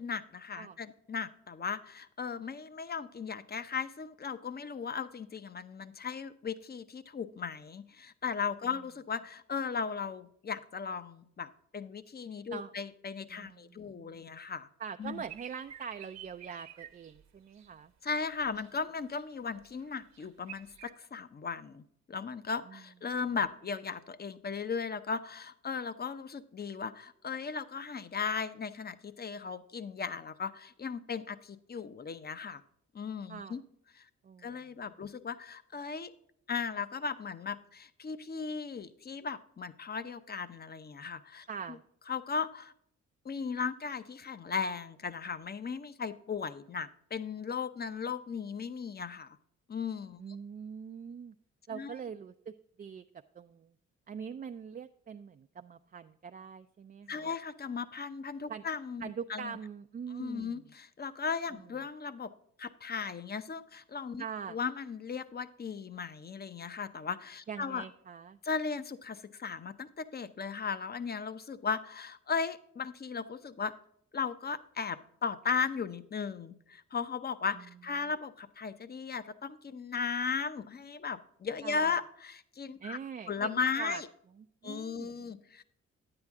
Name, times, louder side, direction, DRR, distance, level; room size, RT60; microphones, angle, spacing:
voice 1, 0.0-14.7 15.0-15.2 18.0-32.6 32.9-33.6 33.9-34.1 34.4-36.1 36.5-41.8 42.1-42.7 43.2-49.4 49.7-50.2 51.7-51.9 57.1-59.5 60.1-62.3 62.6-67.8 68.4-73.7 74.1-83.0 83.3-84.1 84.6-85.6, left 5 dB, 35° left, 14 dB, 0.6 m, -37 dB
voice 2, 13.3-14.3 14.8-17.9 22.7-22.8 33.3-33.6 34.2-34.5 41.5-41.8 50.2-51.3 51.7-52.5 52.8-53.0 53.3-53.7 54.1-57.3 58.5-58.6 59.0-60.6 64.2-64.6 67.5-68.4 81.6-81.9 82.8-84.0 84.6-85.2, right 7 dB, 30° right, 7 dB, 0.4 m, -43 dB
sound 1, 15.0-17.7 18.1-19.3 19.6-20.9, right 11 dB, 65° right, 1.0 m, -51 dB
9.6 x 8.8 x 3.5 m, 0.72 s
cardioid pair, 70°, 30 cm